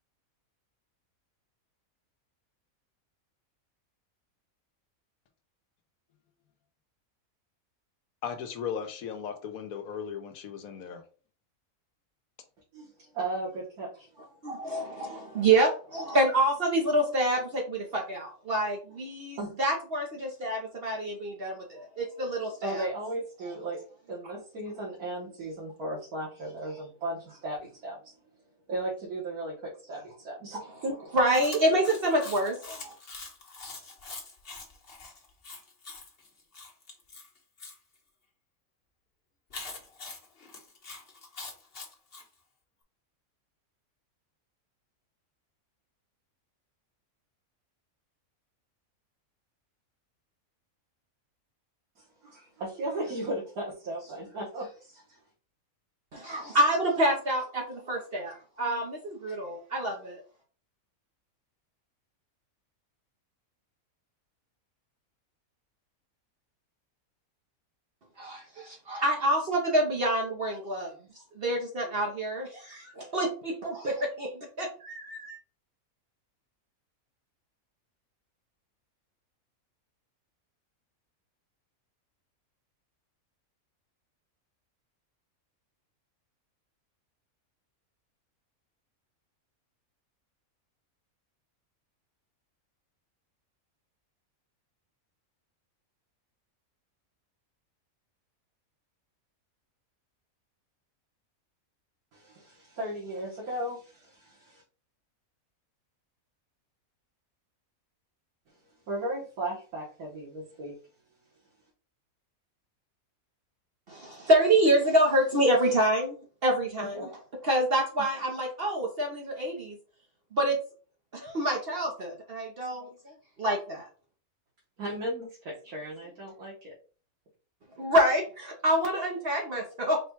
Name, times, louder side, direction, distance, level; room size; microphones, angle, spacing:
voice 1, 8.2-11.0, left 7 dB, 75° left, 1.2 m, -36 dB
voice 2, 12.7-14.4 19.4-19.5 22.6-23.8 24.1-28.1 28.7-30.9 52.0-55.2 102.1-104.6 108.9-110.8 116.8-117.1 124.8-126.7, right 1 dB, 85° right, 1.6 m, -36 dB
voice 3, 14.4-22.8 31.1-33.0 56.1-60.2 68.2-70.9 71.4-75.4 113.9-116.2 116.4-116.9 117.4-119.8 120.3-120.6 121.1-123.1 123.4-123.9 127.8-130.0, right 1 dB, 50° right, 0.9 m, -27 dB
Chewing mastication, 31.3-37.8 39.5-42.3, left 3 dB, 45° left, 1.2 m, -44 dB
4.2 x 2.2 x 4.4 m
omnidirectional pair, 1.5 m